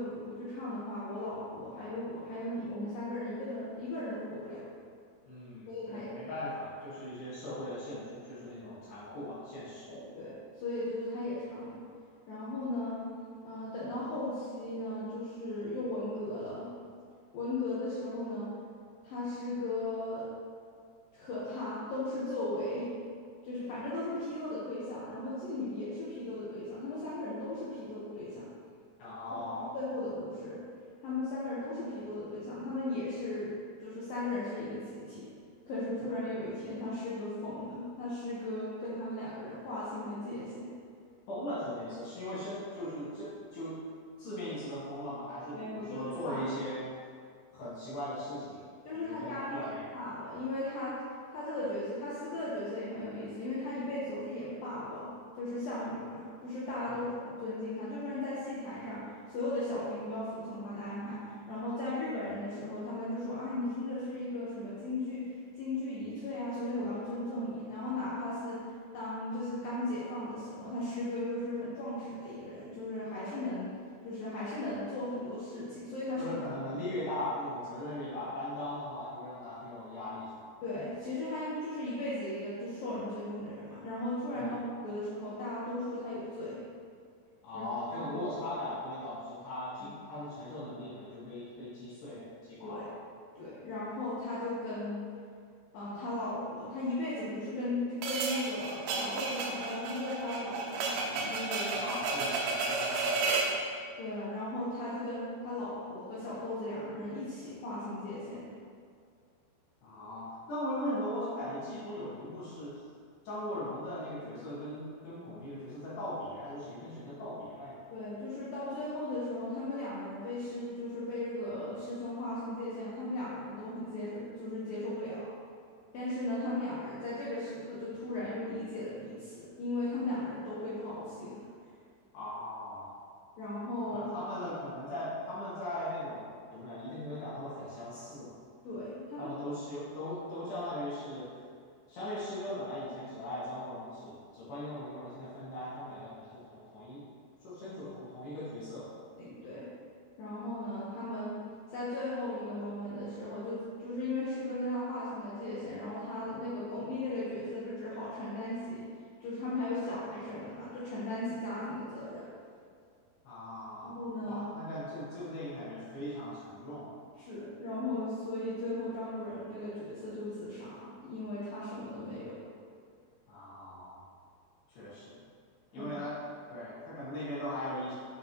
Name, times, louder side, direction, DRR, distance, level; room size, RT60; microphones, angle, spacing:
voice 1, 0.0-4.6 5.7-6.1 9.8-11.8 12.3-13.0 13.4-16.7 17.3-18.5 19.0-20.3 21.1-22.9 23.4-28.5 29.6-30.6 31.0-33.5 33.8-35.3 35.7-40.7 45.5-46.4 48.9-51.0 51.3-59.0 59.3-61.2 61.5-65.3 65.6-68.6 68.9-73.7 74.0-76.3 76.8-76.9 80.6-86.6 87.5-88.2 89.9-90.0 92.6-92.9 93.4-95.0 95.7-101.9 104.0-108.4 117.9-125.3 125.9-131.4 133.4-134.0 138.6-139.3 149.2-149.7 150.2-151.4 151.7-158.8 159.2-162.3 163.8-164.4 167.2-172.3 175.7-175.9, left 1 dB, 90° left, -9 dB, 1.9 m, -37 dB
voice 2, 5.3-9.9 29.0-29.7 41.3-43.8 44.2-46.8 47.5-48.6 48.9-49.9 56.9-57.1 76.2-80.3 84.3-84.6 87.4-92.9 101.7-103.6 109.8-112.8 113.2-117.9 132.1-132.9 133.9-138.4 139.2-141.3 141.9-147.0 147.4-148.9 163.2-164.0 164.2-167.0 173.3-174.0 174.7-175.2 175.7-176.2 176.5-177.9, left 1 dB, 60° left, -10 dB, 3.3 m, -39 dB
sound 1, 98.0-103.6, right 3 dB, 90° right, 3.4 m, -32 dB
8.1 x 7.6 x 3.0 m, 2.1 s
omnidirectional pair, 5.9 m